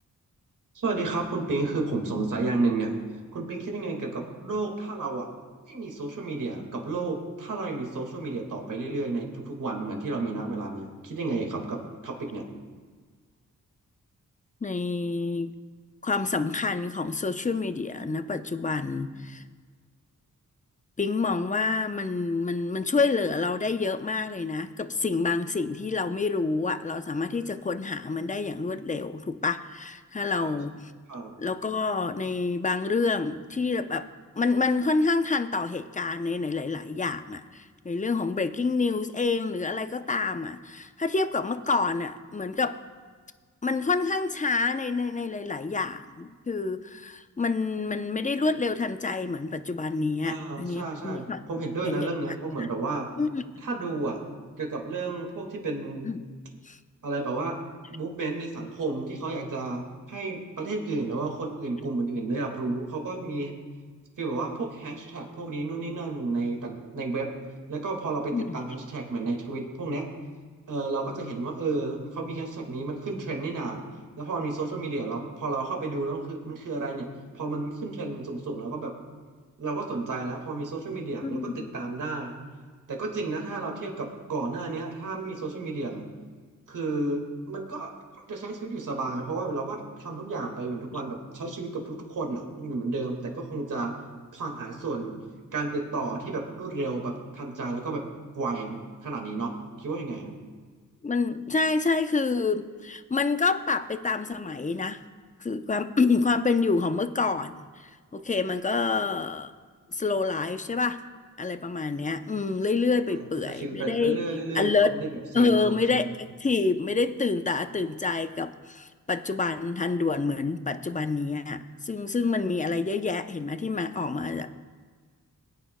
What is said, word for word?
สวัสดีครับคุณปิงคือผมสงสัยอย่างหนึ่งเนี่ยคุณปิงคิดยังไงเกี่ยวกับโลกถ้าเราอะไม่มีโซเชียลมีเดียกับโลกถ้าเรายังมีโซเชียลมีเดียต่อไปเรื่อยๆในทุกๆวันเหมือนที่เรามีณเวลาเนี่ยคิดยังไงครับกับท็อปิกเนี่ยในความสำคัญของโซเชียลมีเดียณปัจจุบันปิ๊งมองว่ามันมันมันช่วยเหลือเราได้เยอะมากเลยนะกับสิ่งบางสิ่งที่เราไม่รู้อะเราสามารถที่จะค้นหามันได้อย่างรวดเร็วถูกปะถ้าเราครับแล้วก็ในบางเรื่องที่แบบมันมันค่อนข้างทันต่อเหตุการณ์ในในหลายๆอย่างอะในเรื่องของ breaking news เองหรืออะไรก็ตามอะถ้าเทียบกับเมื่อก่อนอะเหมือนกับมันค่อนข้างช้าในในในหลายๆอย่างคือมันมันไม่ได้รวดเร็วทันใจเหมือนปัจจุบันนี้อ่าอะอันนี้ใช่ใช่อันนี้ค่ะผมเห็นด้วยเห็นเห็นนะเรื่องเนี้ยเพราะเหมือนแบบว่าอืมถ้าดูอะเกี่ยวกับเรื่องพวกที่เป็นอืมอะไรแบบว่ามูฟเมนต์ในสังคมที่เขาอยากจะให้ประเทศอื่นหรือว่าคนอื่นกลุ่มอื่นๆได้รับรู้เขาก็มีฟีลแบบว่าพวกแฮชแท็กพวกนี้นู่นนี่นั่นในในเว็บแล้วก็พอเราไปติดตามแฮชแท็กเหมือนในทวิตพวกเนี้ย เออเราก็จะเห็นว่าเออเขามีแฮชแท็กนี้มันขึ้นเทรนด์นี่นาแล้วพอมีโซเชียลมีเดียแล้วพอเราเข้าไปดูแล้วมันคือมันคืออะไรเนี่ยพอมันขึ้นเทรนด์สูงๆแล้วก็แบบเราก็สนใจแล้วพอมีโซเชียลมีเดียอืมเราก็ติดตามได้แต่ก็จริงนะถ้าเราเทียบกับก่อนหน้านี้ถ้าไม่มีโซเชียลมีเดียคือมันก็จะใช้ชีวิตอยู่สบายเพราะว่าเราก็ทำทุกอย่างไปเหมือนทุกวันแบบใช้ชีวิตกับทุกๆคนอ่ะอยู่เหมือนเดิมแต่ก็คงจะขาดหายส่วนการติดต่อที่แบบรวดเร็วแบบทันใจแล้วก็แบบไวขนาดนี้เนาะคิดว่ายังไง มันใช่ใช่คือมันก็ปรับไปตามสมัยนะคือความความเป็นอยู่ของเมื่อก่อนโอเคมันก็ slow life ใช่ป่ะอะไรประมาณเนี้ยอืมเรื่อยๆไปเปื่อยใช้ชีวิตไปๆไม่ได้ เรื่อยๆเรื่อยๆเนาะ alert ไม่ได้แบบเออซีเรียสไม่ได้ active ไม่ได้ตื่นตาตื่นใจกับปัจจุบันทันด่วนเหมือนปัจจุบันนี้อะซึ่งซึ่งมันมีอะไรเยอะแยะเห็นไหมที่มาออกมา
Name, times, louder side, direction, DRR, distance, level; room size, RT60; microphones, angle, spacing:
voice 1, 0.7-2.9 3.3-5.3 5.7-12.4 30.3-30.5 31.1-31.3 50.2-53.1 53.6-54.2 54.6-56.1 57.0-57.6 57.9-63.6 64.2-67.3 67.7-70.1 70.7-73.8 74.2-77.1 77.3-78.9 79.6-82.3 82.9-86.1 86.7-93.9 94.3-95.2 95.5-98.0 98.3-100.4 113.5-116.1, right 3 dB, 70° right, 1 dB, 1.9 m, -32 dB
voice 2, 14.6-15.5 16.0-19.4 21.0-30.8 31.4-34.1 34.3-42.8 43.6-51.4 51.8-52.1 52.6-52.7 53.2-53.7 56.0-56.2 56.7-56.8 68.3-68.6 81.2-81.7 90.9-91.0 101.0-105.0 105.4-109.5 109.9-111.0 111.4-114.2 114.5-115.0 115.3-124.5, left 4 dB, 25° left, 10 dB, 0.7 m, -27 dB
21.5 x 9.6 x 2.2 m, 1.5 s
cardioid pair, 55°, 32 cm